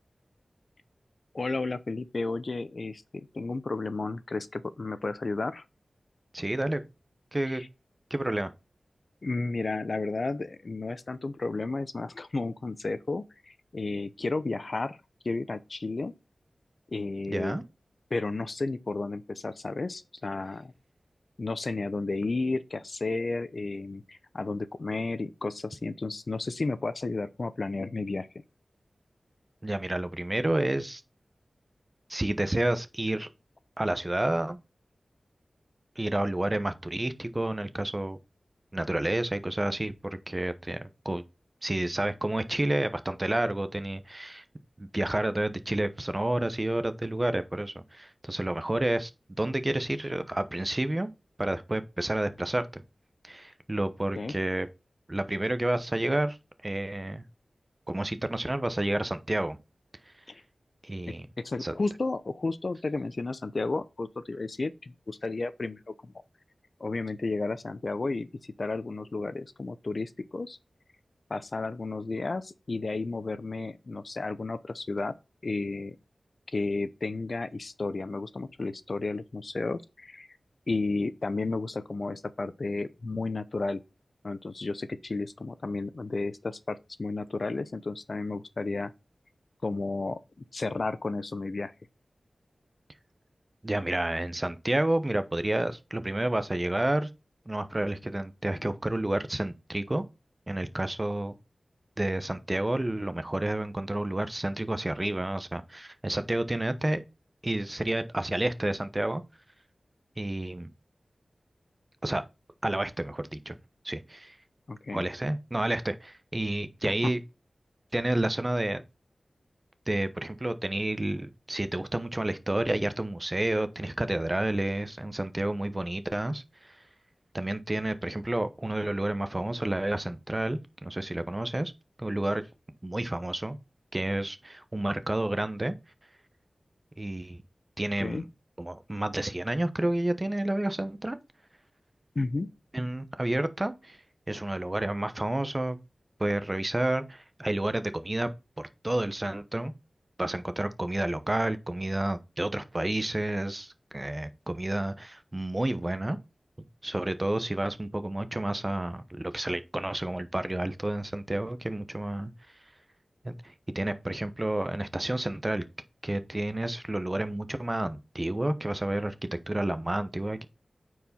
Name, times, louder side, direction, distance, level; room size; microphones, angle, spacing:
voice 1, 1.3-5.6 7.5-7.7 9.2-15.0 15.2-16.1 16.9-17.6 18.1-20.7 21.4-28.3 54.2-54.4 60.3-60.4 61.4-66.1 66.8-70.6 71.3-75.1 75.4-76.0 76.5-80.3 80.7-83.8 84.2-88.9 89.6-90.2 90.5-91.7 114.7-115.0 116.8-117.1 138.0-138.2 142.2-142.5, left 3 dB, 60° left, 0.7 m, -32 dB
voice 2, 6.3-6.8 7.3-7.6 8.1-8.5 17.3-17.6 29.6-31.0 32.1-33.3 33.8-34.6 36.0-38.2 38.7-39.9 40.3-41.2 41.6-44.4 44.9-51.1 51.4-52.8 53.2-54.7 55.1-56.4 56.6-57.2 57.9-59.6 60.8-61.3 61.6-61.7 93.6-97.1 97.5-100.0 100.5-101.3 102.0-107.0 107.4-109.2 110.2-110.7 112.0-112.2 112.6-113.6 113.8-114.4 114.9-117.2 117.9-118.8 119.9-126.8 127.3-131.7 132.0-132.4 132.8-133.6 133.9-135.7 137.0-137.4 137.8-138.3 138.6-141.2 142.7-144.0 144.3-145.8 146.2-148.3 148.6-149.7 150.2-156.2 156.8-162.3 163.2-165.6 166.0-170.4, right 1 dB, 25° right, 0.9 m, -30 dB
9.1 x 4.8 x 4.3 m
wide cardioid pair, 60°, 0 cm